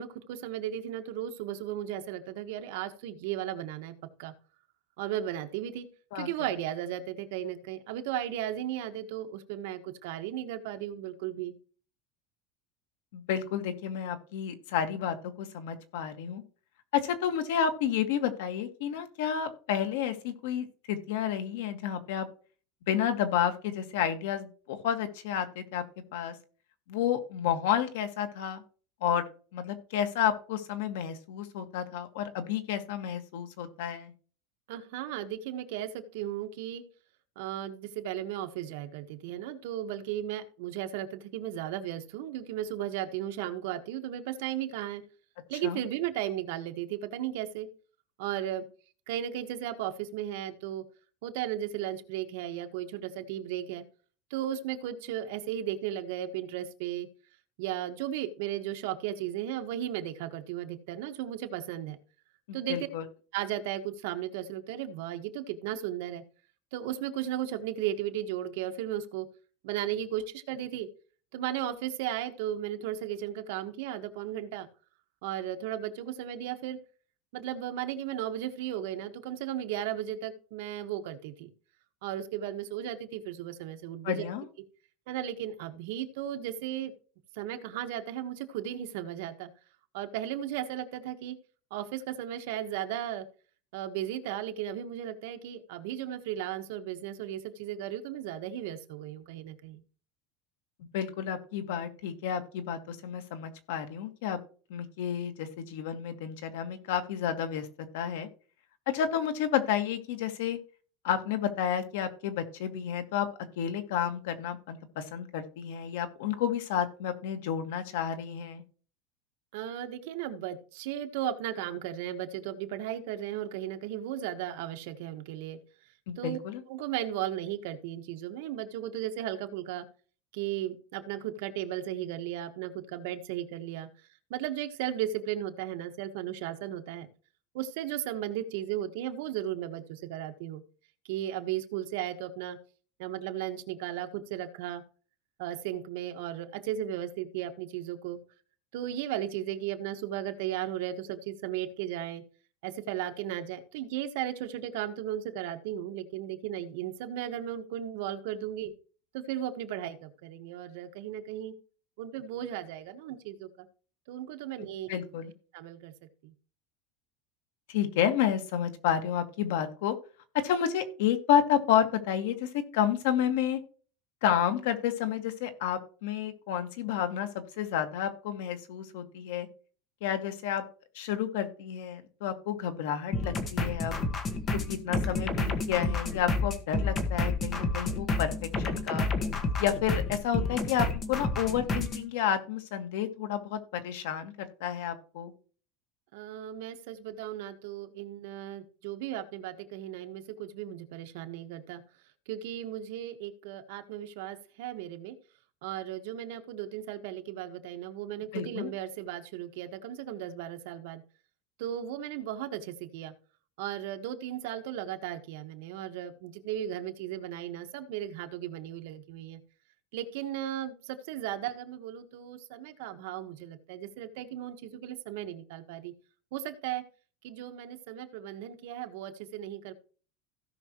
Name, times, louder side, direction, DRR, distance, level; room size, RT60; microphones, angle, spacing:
voice 1, 0.0-4.3 5.0-5.9 6.1-11.5 34.7-36.8 37.3-45.0 45.5-47.7 48.2-48.7 49.1-50.8 51.2-53.8 54.3-57.1 57.6-62.0 62.5-62.8 63.3-66.2 66.7-69.3 69.6-70.9 71.3-74.7 75.2-76.8 77.3-81.5 82.0-84.3 85.1-86.9 87.3-89.5 89.9-91.4 91.7-93.2 93.7-99.8 119.5-125.6 126.2-126.4 126.7-129.8 130.3-133.9 134.3-137.1 137.5-140.6 141.1-142.6 143.0-144.8 145.4-148.2 148.7-152.2 152.6-158.7 159.1-161.5 162.0-163.7 164.1-164.9 165.5-165.9 166.2-166.3 196.1-201.8 202.3-205.2 205.6-211.0 211.6-213.1 213.6-219.4 219.9-225.9 226.3-226.8 227.2-229.7, right 11 dB, 65° right, 6 dB, 1.4 m, -35 dB
voice 2, 13.1-16.4 16.9-22.3 22.9-25.8 26.1-26.3 26.9-28.6 29.0-29.2 29.5-34.1 45.6-45.8 62.5-63.0 84.0-84.5 100.9-104.4 104.7-107.7 107.9-108.3 108.9-110.6 111.0-113.3 113.6-118.6 126.1-126.6 164.9-165.3 167.7-169.9 170.4-173.6 174.2-179.5 180.0-180.6 180.9-184.1 184.7-189.1 189.6-195.3 208.3-208.7, left 9 dB, 75° left, 8 dB, 1.7 m, -30 dB
sound 1, 183.1-192.0, left 2 dB, 20° left, 1.3 m, -30 dB
16.5 x 6.0 x 3.0 m, 0.40 s
supercardioid pair, 175°, 0 cm